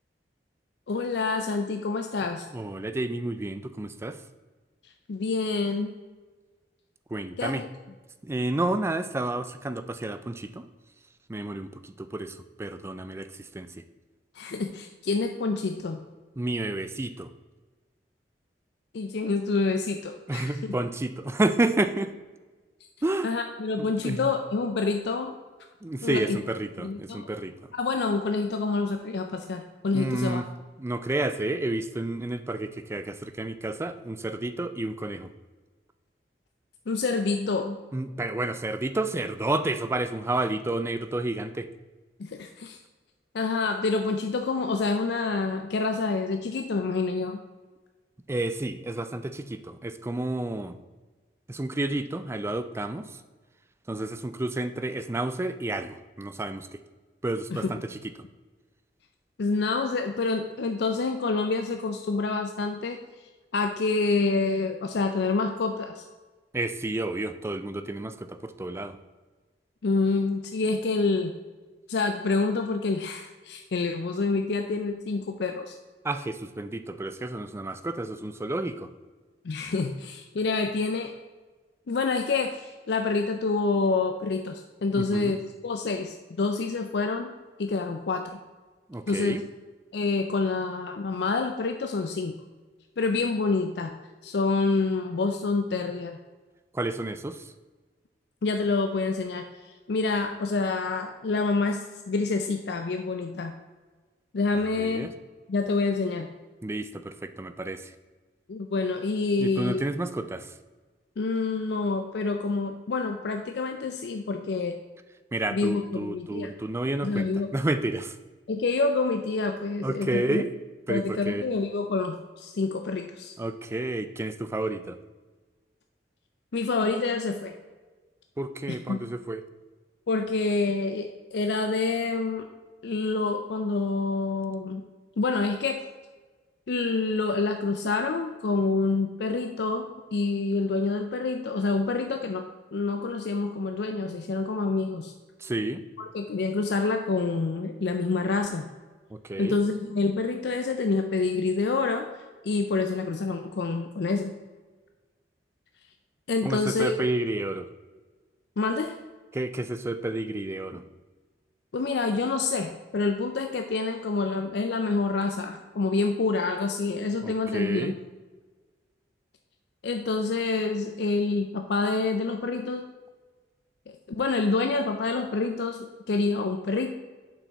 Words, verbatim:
Hola Santi, ¿cómo estás? Hola Jamie, muy bien, ¿tú cómo estás? Bien. Cuéntame. ¿Qué? Eh, no, nada, estaba sacando a pasear a Ponchito. Me demoré un poquito por eso, perdóname la existencia. ¿Quién es Ponchito? Mi bebecito, ¿Y quién es tu bebecito? Ponchito. Ajá, pero Ponchito es un perrito, un Sí, es un gatito, perrito, es un conejito. perrito. Ah, bueno, un conejito como lo sacarías a pasear. Conejito se Mm, va. no creas, ¿eh? He visto en, en el parque que queda acá cerca de mi casa un cerdito y un conejo. Un cerdito. Mm, pero bueno, cerdito, cerdote, eso parece un jabalito negro todo gigante. Ajá, pero Ponchito como, o sea, es una, ¿qué raza es? De chiquito, me imagino yo. Eh, sí, es bastante chiquito. Es como... Es un criollito, ahí lo adoptamos. Entonces es un cruce entre Schnauzer y algo, no sabemos qué. Pero es bastante chiquito. No, o sea, pero entonces en Colombia se acostumbra bastante a que, o sea, a tener mascotas. Eh, sí, obvio, todo el mundo tiene mascota por todo lado. Mm, sí, es que el, o sea, pregunto porque el, el hermoso de mi tía tiene cinco perros. Ah, Jesús bendito, pero es que eso no es una mascota, eso es un zoológico. Mira, me tiene, bueno, es que la perrita tuvo perritos, Ujú, entonces tuvo seis, dos sí se fueron y quedaron cuatro. ok. Entonces, eh, con la mamá de los perritos son cinco, pero bien bonita, son Boston Terrier. ¿Cuáles son esos? Ya te lo voy a enseñar. Mira, o sea, la mamá es grisecita, bien bonita. A ver. Déjame, ya te voy a enseñar. Listo, perfecto, me parece. Bueno, ¿Y tú no y tienes mascotas? mm, no, pero como, bueno, prácticamente sí, porque Mira, vivo tu, con tu, mi tu, tía. tu novio no Ajá, cuenta, vivo- no mentiras. Es que vivo con mi tía, pues, Ok, entonces pero ¿y por prácticamente yo qué? vivo con los cinco perritos. Ok, ¿quién es tu favorito? Mi favorita ya se fue, ¿Por qué? ¿Para dónde se fue? porque era de lo, cuando, bueno, es que lo- la cruzaron con un perrito y el dueño del perrito, o sea, un perrito que no, no conocíamos como el dueño, se hicieron como amigos, Sí, porque querían cruzarla con la misma raza. ok. Entonces, el perrito ese tenía pedigrí de oro y por eso la cruzaron con, con ese. ¿Cómo es eso de Entonces, pedigrí de oro? mande. ¿Qué, qué es eso de pedigrí de oro? Pues mira, yo no sé, pero el punto es que tiene como la, es la mejor raza, como bien pura, algo así, eso tengo Ok, entendido. Entonces, el papá de, de los perritos, bueno, el dueño, el papá de los perritos, quería un perrito.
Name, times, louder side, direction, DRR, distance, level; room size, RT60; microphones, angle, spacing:
voice 1, 0.9-2.5 5.1-5.9 7.4-7.7 14.3-16.0 18.9-20.5 23.2-25.3 26.0-26.4 26.8-27.3 27.7-30.4 36.9-37.8 42.2-42.8 43.3-47.4 57.5-57.7 59.4-63.0 63.5-66.0 69.8-71.3 71.9-75.7 79.4-81.1 81.9-85.4 85.6-87.3 87.6-88.4 89.1-89.4 89.9-92.4 93.0-93.9 94.2-96.2 98.4-103.5 104.3-105.1 105.5-106.3 108.5-109.8 111.2-114.8 115.5-116.5 117.0-117.5 118.5-120.4 120.9-123.3 126.5-127.5 128.9-129.0 130.1-132.5 132.8-134.8 135.2-135.8 136.7-142.4 142.7-145.1 146.0-148.7 149.4-152.1 152.4-154.3 156.3-157.0 158.6-159.0 161.7-167.9 169.8-172.9 173.9-176.9, left 3 dB, 70° left, 5 dB, 0.5 m, -27 dB
voice 2, 2.5-4.2 7.1-7.7 8.2-10.7 11.3-13.8 16.4-17.3 20.3-22.1 23.0-23.3 23.8-24.3 25.8-27.7 29.9-30.5 30.8-35.3 37.9-41.7 48.3-50.8 51.5-53.2 53.9-56.8 57.2-58.1 66.5-69.0 76.0-78.9 85.0-85.4 88.9-89.4 96.7-97.5 104.5-105.1 106.6-107.9 109.4-110.5 115.3-118.2 119.8-120.5 120.9-121.5 123.4-125.0 128.4-129.4 145.4-145.8 149.1-149.6 156.4-157.7 159.3-160.8 167.2-168.0, right 2 dB, 15° right, 10 dB, 0.4 m, -30 dB
7.0 x 5.7 x 4.1 m, 1.3 s
head